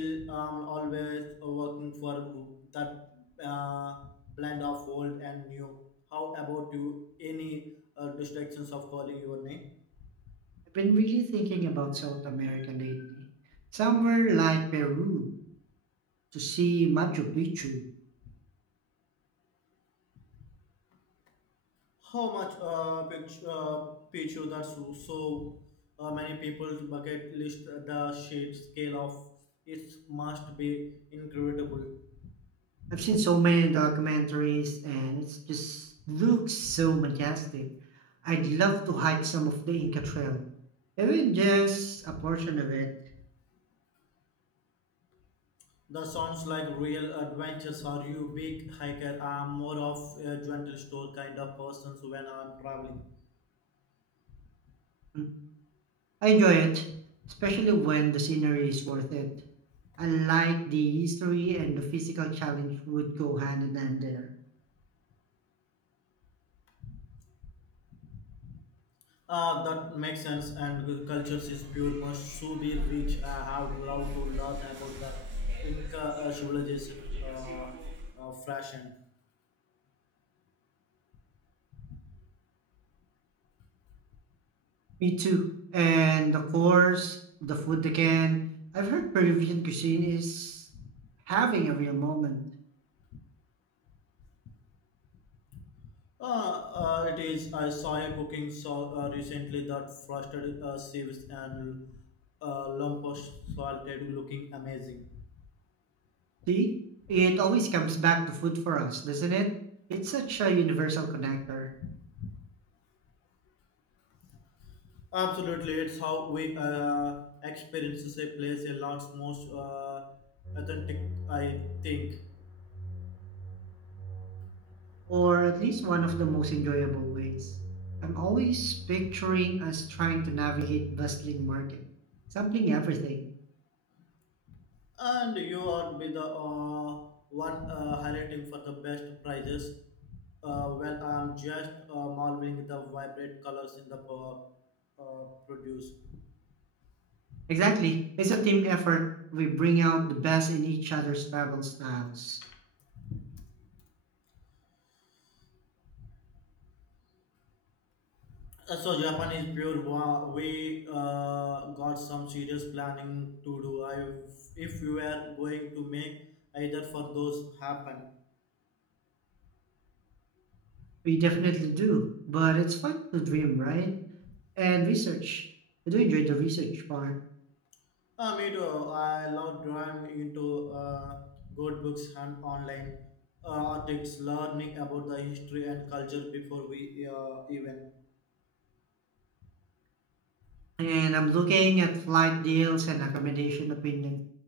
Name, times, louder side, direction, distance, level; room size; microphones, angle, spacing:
voice 1, 0.0-7.7 8.0-9.7 12.4-13.1 22.0-25.6 26.0-29.2 29.7-31.9 32.8-33.0 40.1-40.2 45.9-53.0 66.8-67.0 68.4-68.6 69.3-75.2 75.6-77.8 78.2-78.9 90.7-90.9 95.5-95.6 96.2-102.0 102.4-105.1 111.8-112.3 115.1-120.2 120.5-122.2 135.0-139.7 140.4-144.5 145.0-145.9 147.3-147.4 152.4-152.5 153.0-153.2 158.6-166.2 166.5-168.1 178.2-183.1 183.4-187.9, left 5 dB, 50° left, 0.5 m, -35 dB
voice 2, 10.7-13.2 13.7-15.3 16.3-17.8 32.9-37.6 38.2-40.4 41.0-42.9 55.1-55.3 56.2-56.8 57.4-59.3 60.0-64.3 85.0-85.4 85.7-88.4 88.7-90.7 91.3-92.4 106.5-106.7 107.1-109.5 109.9-111.7 125.1-127.5 128.0-131.8 132.3-133.3 147.5-149.0 149.3-152.4 171.0-172.0 172.3-173.9 174.6-175.4 175.9-177.2 190.8-194.2, right 4 dB, 70° right, 0.8 m, -27 dB
sound 1, 71.0-78.2, left 1 dB, 40° right, 0.7 m, -38 dB
sound 2, 120.4-131.6, left 1 dB, 10° left, 1.1 m, -40 dB
5.7 x 2.4 x 3.0 m
cardioid pair, 115°, 31 cm